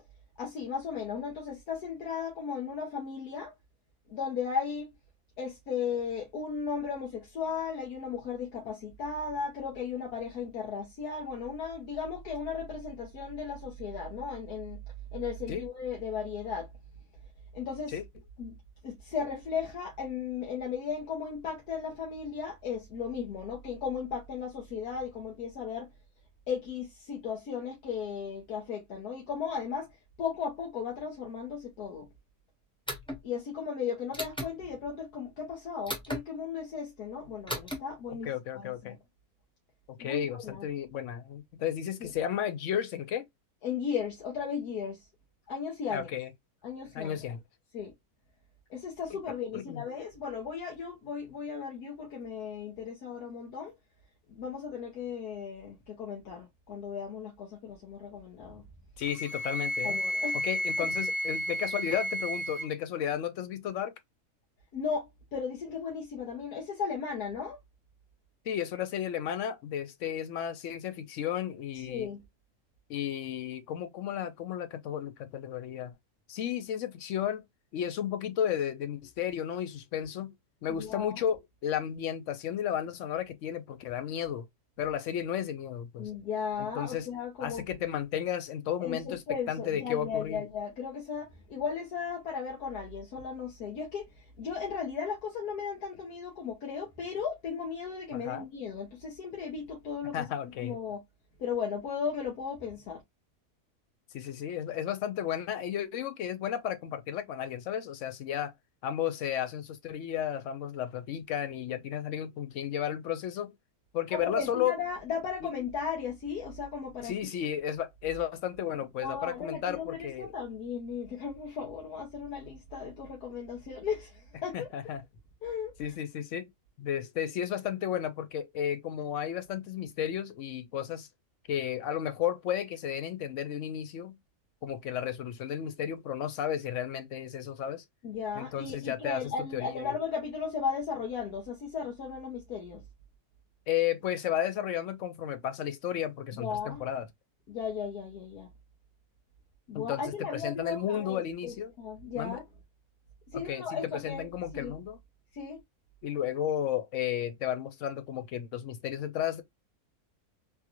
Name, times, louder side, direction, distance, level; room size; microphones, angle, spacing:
voice 1, 0.4-3.5 4.1-4.9 5.4-14.8 15.1-16.7 17.5-18.0 18.4-18.5 18.8-25.9 26.5-29.9 30.2-32.1 33.2-38.3 38.5-39.0 40.0-40.7 42.0-42.1 43.6-45.0 45.5-46.1 46.6-47.2 47.7-47.9 48.7-53.7 54.3-58.6 59.8-60.4 60.8-60.9 64.7-67.6 71.9-72.2 80.7-81.2 86.0-87.7 88.8-100.2 100.6-101.0 101.4-103.0 114.1-117.1 119.0-124.7 125.4-125.7 138.0-142.8 146.4-146.8 147.5-148.5 149.7-152.4 153.3-154.7 155.3-155.6, left 6 dB, 90° left, 1.5 m, -36 dB
sound 1, 32.9-33.2 34.1-34.5 35.9-36.2 37.5-37.8, equal, 5° left, 0.7 m, -35 dB
voice 2, 38.2-39.0 40.0-43.2 45.9-46.3 46.9-47.4 49.1-49.2 49.5-49.8 59.0-60.0 60.4-63.9 68.5-72.1 72.9-75.9 76.3-77.4 77.7-80.3 80.6-84.5 84.8-86.1 86.6-87.1 87.4-90.5 98.1-98.5 100.1-100.8 104.1-108.5 108.8-113.5 113.9-114.7 115.4-115.5 117.0-120.3 124.5-125.0 125.8-126.5 126.8-131.1 131.5-134.2 134.6-137.8 138.3-140.0 143.7-147.1 149.7-151.7 152.1-152.4 153.3-155.0 156.0-159.4, left 10 dB, 65° left, 0.9 m, -33 dB
Wind instrument woodwind instrument, 59.0-62.7, equal, 50° right, 0.4 m, -32 dB
3.6 x 2.5 x 2.9 m
omnidirectional pair, 1.6 m